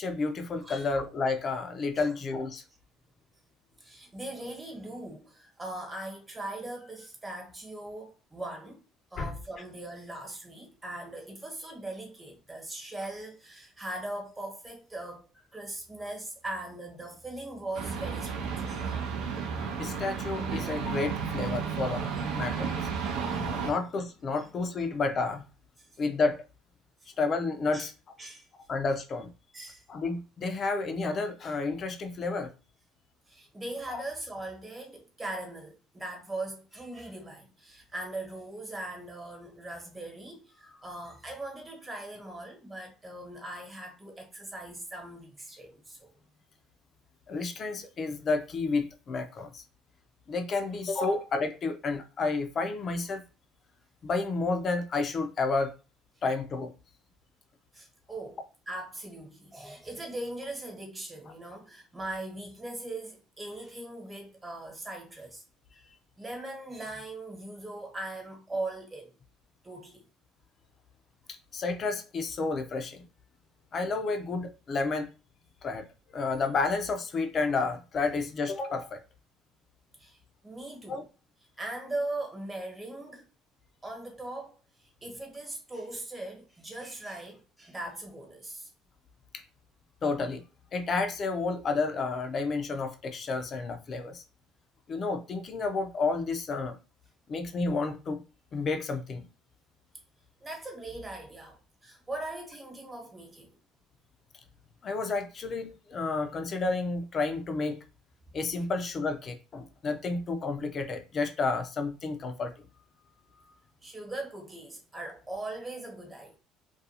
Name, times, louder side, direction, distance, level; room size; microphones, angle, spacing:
voice 1, 0.0-2.6 9.2-9.3 19.8-22.9 23.4-25.4 26.0-26.4 27.2-27.9 28.7-29.3 29.9-32.5 33.9-34.0 47.3-49.6 50.3-53.2 54.0-55.7 56.2-56.7 71.5-73.0 73.7-75.1 75.6-75.9 76.1-79.0 80.9-81.0 89.3-89.4 90.0-90.4 90.7-94.2 94.9-96.8 97.3-98.2 98.5-99.2 104.8-107.8 108.3-112.7, left 3 dB, 45° left, 0.5 m, -31 dB
voice 2, 3.8-8.8 9.1-19.0 23.1-23.4 24.4-24.5 25.8-25.9 27.7-27.9 28.2-28.5 29.5-29.8 33.3-46.1 51.0-51.1 57.7-58.4 58.7-65.4 66.2-69.1 69.6-70.0 80.0-81.0 81.6-83.2 83.8-88.7 100.4-103.6 113.8-116.4, right 2 dB, 20° right, 1.1 m, -40 dB
sound 1, 17.7-23.7, right 6 dB, 75° right, 0.6 m, -32 dB
2.4 x 2.3 x 2.8 m
supercardioid pair, 80°, 0 cm